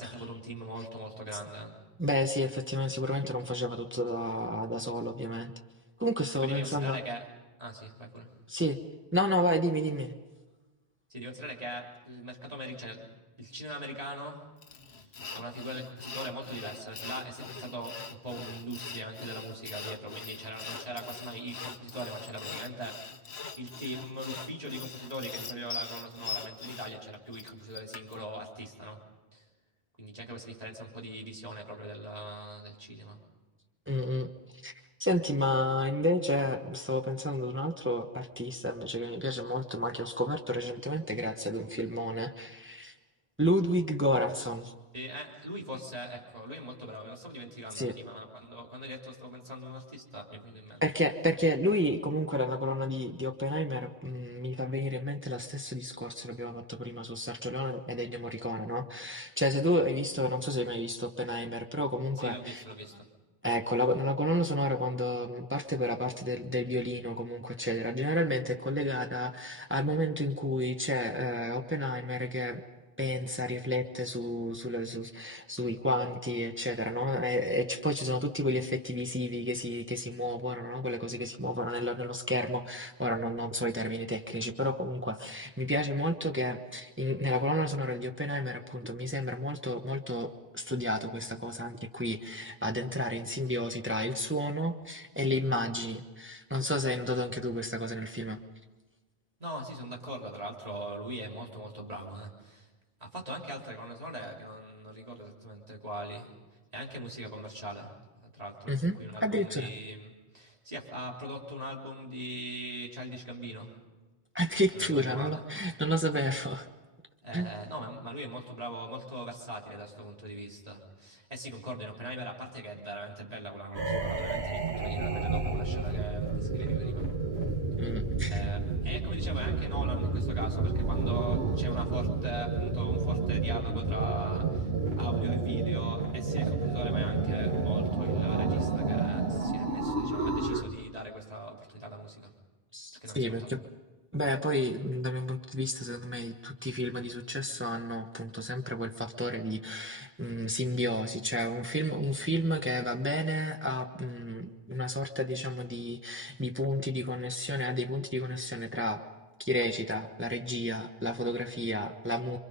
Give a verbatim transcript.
per un team molto, molto grande. Beh, sì, effettivamente sicuramente non faceva tutto da, da solo, ovviamente. Comunque stavo Poi devi considerare pensando... che... Ah sì, vai pure. Sì, no, no, vai, dimmi, dimmi. Sì, devi considerare che il mercato americano, cioè il cinema americano ha una figura del compositore molto diversa, perché là è sempre stato un po' un'industria anche della musica dietro, quindi c'era, non c'era quasi mai il compositore, ma c'era praticamente il team, l'ufficio di compositori che scriveva la colonna sonora, mentre in Italia c'era più il compositore singolo artista, no? Quindi c'è anche questa differenza un po' di visione proprio del, del cinema. Mm, mm. Senti, ma invece stavo pensando ad un altro artista invece che mi piace molto, ma che ho scoperto recentemente grazie ad un filmone, Ludwig Göransson. E, eh, lui forse, ecco, lui è molto bravo, me lo stavo dimenticando Sì, prima, quando, quando hai detto stavo pensando a un artista mi è venuto in mente. perché, perché lui comunque nella colonna di, di Oppenheimer mh, mi fa venire in mente lo stesso discorso che abbiamo fatto prima su Sergio Leone ed Ennio Morricone, no? Cioè se tu hai visto, non so se hai mai visto Oppenheimer, però Sì, comunque l'ho visto, l'ho visto. ecco, la, nella colonna sonora quando parte quella parte del, del violino comunque eccetera, generalmente è collegata al momento in cui c'è eh, Oppenheimer che pensa, riflette su, sulle- su- sui quanti eccetera, no? E, e c- poi ci sono tutti quegli effetti visivi che si, che si muovono, no? Quelle cose che si muovono nello, nello schermo, ora non, non so i termini tecnici, però comunque mi piace molto che in- nella colonna sonora di Oppenheimer appunto mi sembra molto, molto studiato questa cosa anche qui ad entrare in simbiosi tra il suono e le immagini. Non so se hai notato anche tu questa cosa nel film. No, sì, sono d'accordo, tra l'altro lui è molto molto bravo. eh. Ha fatto anche altre colonne sonore che non, non ricordo esattamente quali, e anche musica commerciale, tra l'altro, Mhm. qui un album Addirittura. di... Sì, ha, ha prodotto un album di Childish Gambino, se non Addirittura, non lo, sbagliato. non lo sapevo. Eh, no, ma, ma lui è molto bravo, molto versatile da questo punto di vista. E sì, concordo, in Oppenheimer, a parte che è veramente bella quella colonna sonora, veramente mi ha fatto venire la pelle d'oca quella scena che descrivevi prima. Mm. Eh, e come dicevo è anche Nolan in questo caso, perché quando c'è una forte, appunto, un forte dialogo tra audio e video, è sia il compositore ma è anche molto il regista che si è messo, diciamo, ha deciso di dare questa opportunità alla musica, perché non è Sì, scontato. perché beh, poi dal mio punto di vista, secondo me tutti i film di successo hanno appunto sempre quel fattore di mh, simbiosi, cioè un film, un film che va bene ha mh, una sorta, diciamo, di, di punti di connessione, ha dei punti di connessione tra chi recita, la regia, la fotografia, la musica.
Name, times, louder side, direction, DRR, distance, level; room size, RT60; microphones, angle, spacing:
voice 1, 0.0-1.8 6.4-7.3 7.6-8.3 11.1-13.1 13.4-14.5 14.9-23.1 23.6-29.0 29.3-29.5 30.0-33.2 44.9-50.8 62.2-63.1 99.4-102.7 103.0-106.3 106.7-108.0 108.2-113.7 114.7-115.4 117.2-127.0 128.3-142.3 143.0-143.5, right 1 dB, 35° right, -1 dB, 3.4 m, -41 dB
voice 2, 2.0-5.5 6.0-7.0 8.5-8.8 9.1-10.1 33.9-34.3 34.6-34.7 35.0-42.9 43.4-44.7 47.7-47.9 50.8-62.6 63.4-72.6 73.0-98.4 108.7-109.7 114.3-116.7 117.3-117.5 127.8-128.5 142.7-143.6 144.1-159.0 159.4-162.4, left 1 dB, 10° right, 5 dB, 1.0 m, -31 dB
Sawing, 14.6-28.2, left 5 dB, 80° left, 1.4 m, -42 dB
Deep space wave, 123.7-140.6, right 3 dB, 75° right, 2.3 m, -30 dB
27.5 x 24.0 x 5.4 m, 1.2 s
omnidirectional pair, 1.1 m